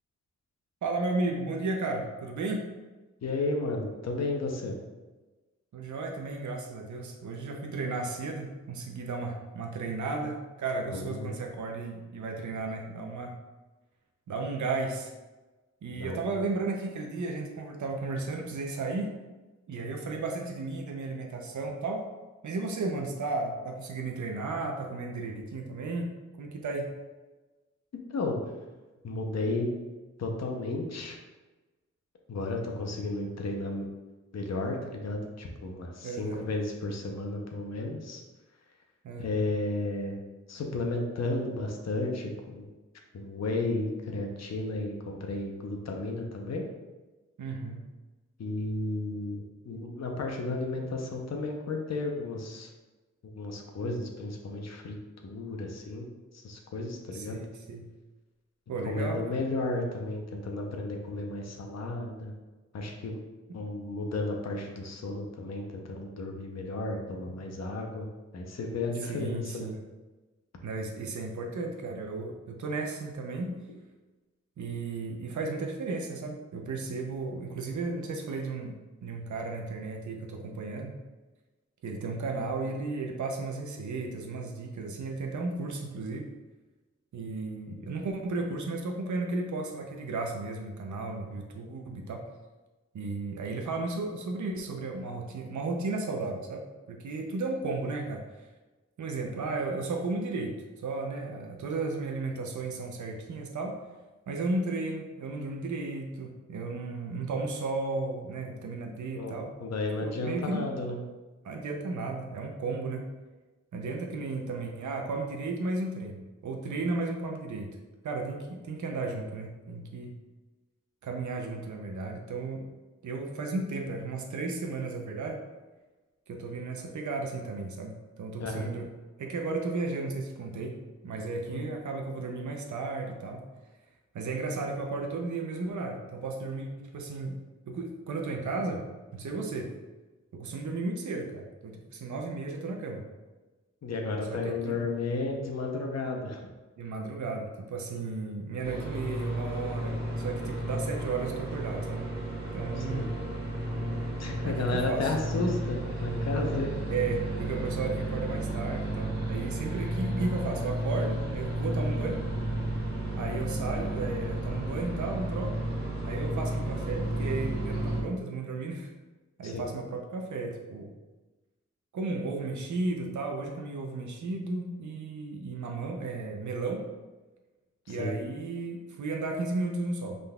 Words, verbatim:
Fala, meu amigo. Bom dia, cara. Tudo bem? E aí, mano? Tô bem, e você? Tô joia também, graças a Deus. Hoje já fui treinar cedo, consegui dar uma, uma treinada. Cara, é gostoso quando você Ô, acorda e, e vai treinar, né? Dá uma, dá um gás. E eu tava não. lembrando aqui aquele dia, a gente conver- tava conversando, eu precisei sair. E aí eu falei bastante de mim, da minha alimentação e tal. Mas e você, mano? Você tá, tá conseguindo treinar? Tá comendo direitinho também? Como que tá aí? Então, mudei totalmente. Agora eu tô conseguindo treinar melhor, tá ligado? Tipo, umas cinco Aham, vezes por semana, pelo menos. aham. É, suplementando bastante com, tipo, whey, creatina e comprei glutamina também. Uhum. E, e na parte da alimentação também cortei algumas, algumas coisas, principalmente fritura, assim, essas coisas, tá ligado? Sei, sei. E Pô, comendo legal, cara. melhor também, tentando aprender a comer mais salada. Acho que hum, mudando a parte do sono também, tentando dormir melhor, tomar mais água. Aí você vê a Sim, diferença, né? sim. Não, isso isso é importante, cara. Eu, eu tô nessa assim também e, e faz muita diferença, sabe? Eu percebo, inclusive, eu não sei se eu falei de um, de um cara na internet aí que eu tô acompanhando, que ele tem um canal e ele, ele passa umas receitas, umas dicas, assim, ele tem até um curso, inclusive. E eu não comprei o curso, mas estou acompanhando o que ele posta lá, que é de graça mesmo, no canal, no YouTube e tal. E aí ele fala muito so- sobre isso, sobre uma rotina, uma rotina saudável, sabe? Porque tudo é um combo, né, cara? Um exemplo, ah, eu, eu só como direito, só, né, todas as minhas alimentações são certinhas e tal, mas eu não treino, eu não durmo direito, eu não, não tomo sol, né, vitamina D e Não- tal. Daí não Eu meio adianta que não, nada, né? não adianta nada, é um combo, né? Não adianta que nem também, ah, come direito, mas não treina. Ou treina, mas não come direito. Cara, tem que, tem que andar junto, né? Tem que caminhar junto, na verdade. Então, eu faz um tempo, é umas três semanas, na verdade, que eu tô vindo nessa pegada assim também, sabe? Então eu tô Aham. conseguindo. É que agora eu tô viajando, não sei se te contei, mas é que Hum. acaba que eu vou dormir mais tarde e tal. Mas é engraçado que eu acordo todo dia no mesmo horário. Então eu posso dormir, tipo assim, eu cu- quando eu tô em casa, não sei você, eu costumo dormir muito cedo, cara. Então, tipo assim, nove e meia já tô na cama. E agora Só tá que indo aqui, dormir de madrugada. de madrugada, tipo assim, meia-noite e meia, uma hora. Só que, tipo, das sete horas eu tô acordado, sabe? Então, Sim. A como que eu galera até faço? assusta lá em casa. É, porque o pessoal aqui acorda mais tarde e tal. Aí sempre, o que, que que eu faço? Eu acordo, eu vou tomar um banho, aí eu saio, é, tomo um banho e tal, me troco. Aí eu faço meu café, porque eu não tá pronto, todo mundo dormindo. Aí eu faço Sim. meu próprio café, tipo, como um ovo mexido e tal. Hoje eu comi ovo mexido e, e mamão, é, melão. E Sim. aí fui andar quinze minutos no sol.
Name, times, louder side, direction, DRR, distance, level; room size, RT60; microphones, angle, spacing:
voice 1, 0.8-2.7 5.7-13.4 14.3-15.1 15.8-19.1 19.7-22.1 22.4-26.1 26.4-26.9 36.0-36.4 39.0-39.4 47.4-47.8 57.1-57.9 58.7-59.4 69.1-69.8 70.6-73.6 74.6-80.9 81.8-86.3 87.1-92.2 92.9-98.5 99.0-103.8 104.3-109.5 110.0-110.7 111.4-113.1 113.7-117.8 118.0-120.2 121.0-122.7 123.0-125.4 126.3-128.9 129.2-130.8 131.0-133.4 134.1-137.4 137.7-138.9 139.1-139.7 140.3-143.0 144.3-144.8 146.8-152.1 152.5-153.2 154.4-155.1 156.9-162.2 163.1-165.5 166.0-168.9 169.4-170.9 171.9-176.8 177.9-180.2, right 3 dB, 80° right, 2 dB, 0.6 m, -34 dB
voice 2, 3.2-4.8 10.9-11.3 15.9-16.4 28.1-28.4 29.0-29.7 30.2-31.2 32.3-33.9 34.3-38.2 39.2-40.2 40.5-42.7 43.1-46.6 48.4-52.7 53.2-55.0 55.2-56.1 56.4-57.4 58.9-62.3 62.7-63.2 63.5-68.1 68.3-69.7 109.1-111.0 128.4-128.7 131.5-131.6 143.8-146.4 152.8-153.1 154.2-156.7 169.4-169.7 177.9-178.1, left 2 dB, 65° left, 2 dB, 0.7 m, -33 dB
sound 1, 148.6-168.0, right 1 dB, 35° right, 1.2 m, -32 dB
5.4 x 3.9 x 2.3 m, 1.2 s
wide cardioid pair, 120°, 29 cm